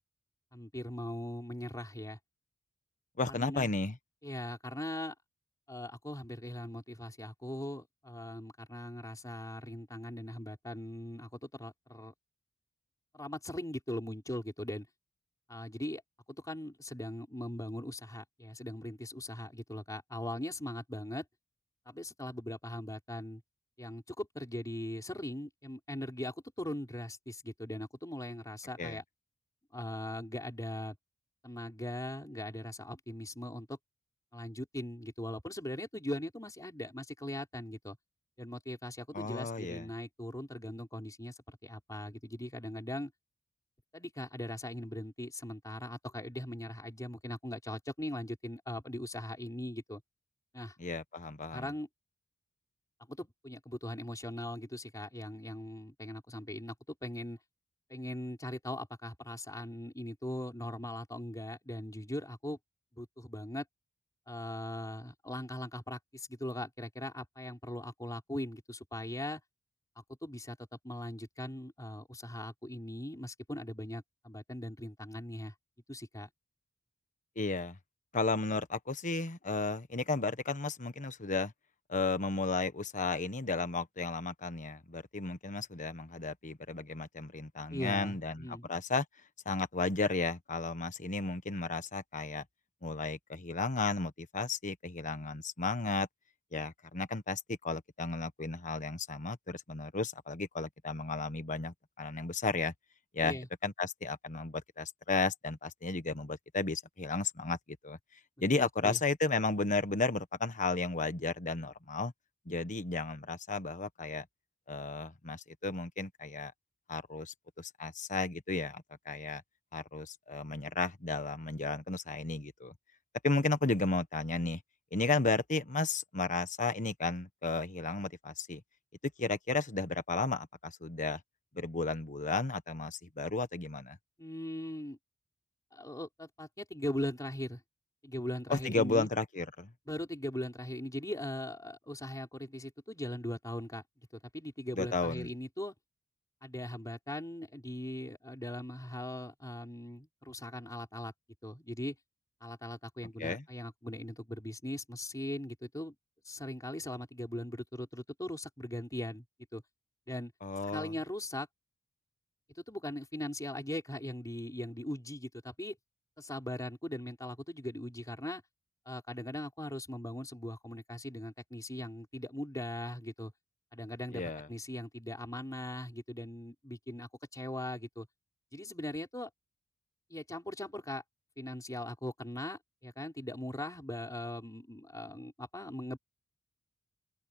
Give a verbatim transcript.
Hampir mau menyerah ya. Wah, kenapa Karena ini? iya, karena, eee, aku hampir kehilangan motivasi aku, mmm, karena ngerasa rintangan dan hambatan aku tuh ter ter teramat sering gitu loh muncul gitu dan, eee, jadi aku tuh kan sedang membangun usaha ya, sedang merintis usaha gitu loh, Kak. Awalnya semangat banget, tapi setelah beberapa hambatan yang cukup terjadi sering, em energi aku tuh turun drastis gitu dan aku tuh mulai ngerasa Oke. kayak Eee, nggak ada tenaga, nggak ada rasa optimisme untuk ngelanjutin gitu, walaupun sebenarnya tujuannya tuh masih ada, masih kelihatan gitu. Dan motivasi aku tuh jelas Oh, dari iya. naik turun tergantung kondisinya seperti apa gitu. Jadi kadang-kadang tadi Kak, ada rasa ingin berhenti sementara atau kayak udah menyerah aja mungkin aku nggak cocok nih lanjutin, eee, di usaha ini gitu. Nah, Iya, paham paham. sekarang aku tuh punya kebutuhan emosional gitu sih Kak, yang yang pengen aku sampein. Aku tuh pengen pengen cari tahu apakah perasaan ini tuh normal atau enggak, dan jujur aku butuh banget, eee, langkah-langkah praktis gitu loh Kak, kira-kira apa yang perlu aku lakuin gitu supaya aku tuh bisa tetap melanjutkan, eee, usaha aku ini meskipun ada banyak hambatan dan rintangannya, itu sih Kak. Iya. Kalau menurut aku sih, eee, ini kan berarti kan Mas mungkin sudah, eee, memulai usaha ini dalam waktu yang lama kan ya. Berarti mungkin Mas sudah menghadapi berbagai macam Iya, rintangan dan aku mhm, rasa sangat wajar ya kalau Mas ini mungkin merasa kayak mulai kehilangan motivasi, kehilangan semangat. Ya karena kan pasti kalau kita ngelakuin hal yang sama terus-menerus, apalagi kalau kita mengalami banyak tekanan yang besar ya. Ya, iya, itu kan pasti akan membuat kita stres dan pastinya juga membuat kita bisa kehilangan semangat gitu. Jadi betul aku sih, rasa itu memang benar-benar merupakan hal yang wajar dan normal. Jadi jangan merasa bahwa kayak, eee, Mas itu mungkin kayak harus putus asa gitu ya atau kayak harus, eee, menyerah dalam menjalankan usaha ini gitu. Tapi mungkin aku juga mau tanya nih, ini kan berarti Mas merasa ini kan kehilangan motivasi. Itu kira-kira sudah berapa lama? Apakah sudah berbulan-bulan atau masih baru atau gimana? mmm, eee, tepatnya tiga bulan terakhir, tiga bulan Oh, terakhir tiga bulan ini. terakhir? Baru tiga bulan terakhir ini. Jadi, eee, usaha yang aku rintis itu tuh jalan dua tahun, Kak, gitu. Tapi di tiga Dua bulan terakhir tahun? ini tuh ada hambatan di, eee, dalam hal, mmm, kerusakan alat-alat gitu. Jadi alat-alat aku yang guna Oke. yang aku gunain untuk berbisnis, mesin gitu, itu seringkali selama tiga bulan berturut-turut itu tuh rusak bergantian gitu. Dan Oh, sekalinya rusak itu tuh bukan finansial aja ya Kak yang di yang diuji gitu, tapi kesabaranku dan mental aku tuh juga diuji karena, eee, kadang-kadang aku harus membangun sebuah komunikasi dengan teknisi yang tidak mudah gitu. Kadang-kadang dapat iya. teknisi yang tidak amanah gitu dan bikin aku kecewa gitu. Jadi sebenarnya tuh ya campur-campur Kak, finansial aku kena ya kan, tidak murah ba mmm, eee, apa,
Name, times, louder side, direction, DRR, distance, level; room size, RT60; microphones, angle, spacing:
voice 1, 0.5-2.2 3.3-3.7 4.2-5.1 5.7-12.1 13.1-14.9 15.5-16.0 16.4-21.2 21.8-23.4 23.8-29.0 29.7-31.0 31.4-33.8 34.3-38.0 38.4-43.1 43.9-50.0 50.5-50.7 51.5-51.9 53.1-57.4 57.9-62.6 62.9-63.6 64.3-69.4 70.2-70.6 70.8-75.5 75.9-76.3 87.7-88.6 103.2-103.5 108.5-109.0 134.2-135.0 135.7-137.6 138.0-139.1 139.9-143.8 144.3-145.7 146.4-151.1 151.4-151.9 152.4-155.9 156.2-159.2 159.5-159.6 160.1-160.3 160.6-161.5 162.5-165.8 166.2-168.4 168.8-173.3 173.7-174.2 174.5-178.1 178.5-179.3 180.1-181.0 181.4-186.0, left 1 dB, 15° left, 5.1 m, -40 dB
voice 2, 3.2-4.0 28.8-29.0 39.1-39.9 50.8-51.7 77.3-77.8 78.1-81.5 81.9-89.0 89.4-92.4 92.8-96.1 96.5-102.7 103.1-107.6 107.8-108.0 108.4-112.1 112.4-114.2 114.7-116.5 116.9-119.4 119.7-122.7 123.2-124.6 124.9-128.6 129.2-131.2 131.5-134.0 138.5-139.7 144.7-145.3 153.2-153.4 160.4-160.9 174.1-174.5, left 3 dB, 35° left, 1.3 m, -33 dB
open air
head